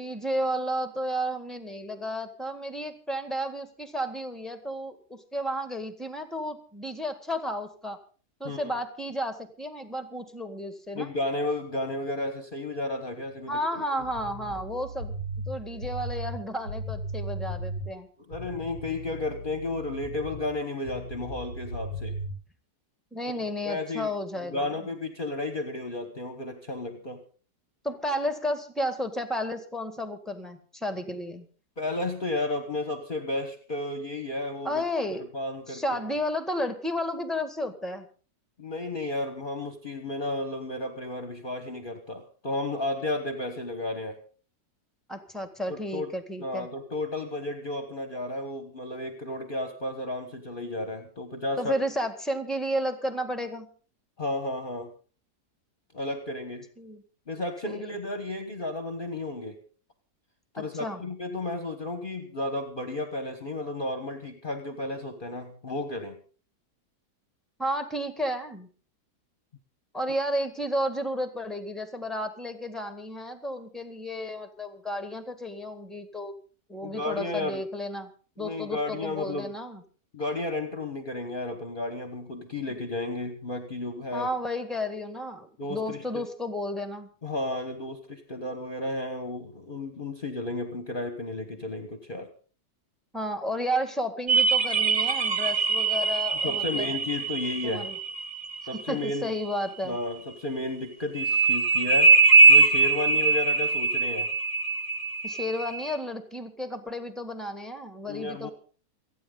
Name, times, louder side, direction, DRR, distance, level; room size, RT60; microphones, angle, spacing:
voice 1, 0.0-8.0 8.4-11.1 13.5-15.1 15.5-18.1 23.1-24.8 27.8-31.5 34.6-35.2 35.7-38.1 45.1-46.7 51.6-53.7 56.8-57.0 57.7-58.0 60.6-61.0 67.6-68.7 69.9-76.3 76.7-78.1 78.4-79.8 84.1-87.1 93.1-96.9 97.6-97.9 98.7-100.0 105.2-108.5, equal, ahead, 8 dB, 1.7 m, -32 dB
voice 2, 10.9-13.8 18.3-22.2 23.6-24.1 24.4-27.2 31.8-34.8 35.1-35.8 38.6-44.2 45.7-46.1 46.4-51.7 54.2-54.9 55.9-56.7 57.3-59.6 60.5-66.2 76.8-77.6 78.4-79.5 80.1-84.3 85.6-86.3 87.2-92.3 96.4-97.9 98.7-99.3 99.8-102.2 102.5-104.3 108.1-108.5, left 2 dB, 35° left, 6 dB, 1.5 m, -33 dB
Laba Daba Dub (Bass), 14.0-17.9 18.3-20.5 20.8-22.3, right 1 dB, 65° right, 5.8 m, -37 dB
sound 1, 94.3-99.8 101.2-105.9, right 3 dB, 30° right, 1.4 m, -22 dB
28.0 x 9.5 x 3.9 m, 0.39 s
omnidirectional pair, 1.7 m